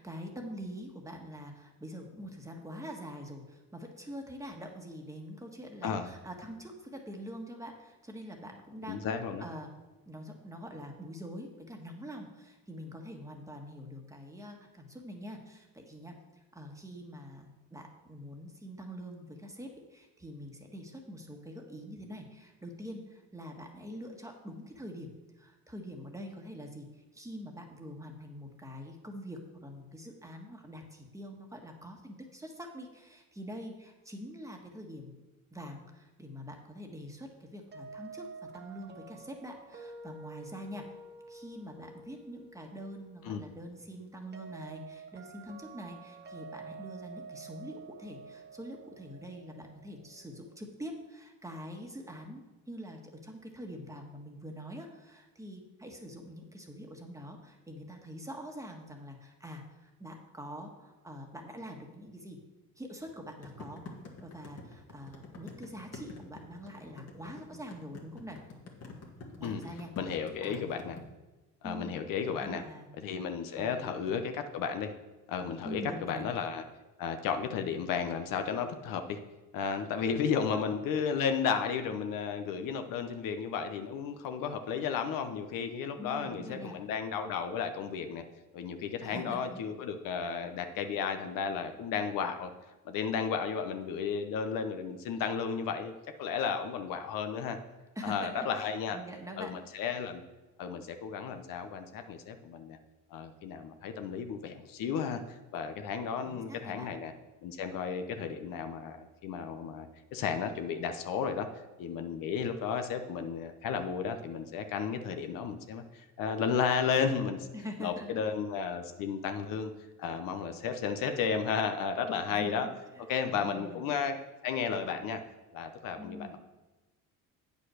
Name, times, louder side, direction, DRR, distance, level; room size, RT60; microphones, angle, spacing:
voice 1, 0.0-9.1 9.4-9.7 10.1-25.1 25.4-35.2 35.5-40.9 41.3-62.4 62.8-63.8 64.2-68.4 69.4-70.6 71.6-71.9 72.4-72.9 73.6-73.8 74.0-74.2 75.6-76.3 80.5-80.6 86.0-86.8 89.0-89.6 97.9-99.5 106.2-106.9 117.5-118.2 122.3-122.6 123.3-123.8 126.0-126.3, equal, 10° right, 2 dB, 1.4 m, -45 dB
voice 2, 8.9-9.5 43.2-43.4 69.4-69.6 70.0-71.0 71.6-72.6 73.0-74.9 75.3-76.6 77.0-79.2 79.5-88.2 88.5-92.5 92.9-95.9 96.2-97.6 98.0-99.0 99.4-100.2 100.6-102.8 103.1-105.2 105.5-107.1 107.4-111.5 111.8-117.5 117.8-119.7 120.0-122.7 123.1-124.2 124.4-125.2 125.5-126.4, left 6 dB, 70° left, 7 dB, 0.9 m, -33 dB
sound 1, 37.7-50.6, right 4 dB, 30° right, 1.2 m, -50 dB
sound 2, 63.4-71.0, left 4 dB, 45° left, 1.9 m, -47 dB
8.5 x 5.3 x 6.3 m, 1.1 s
cardioid pair, 105°, 34 cm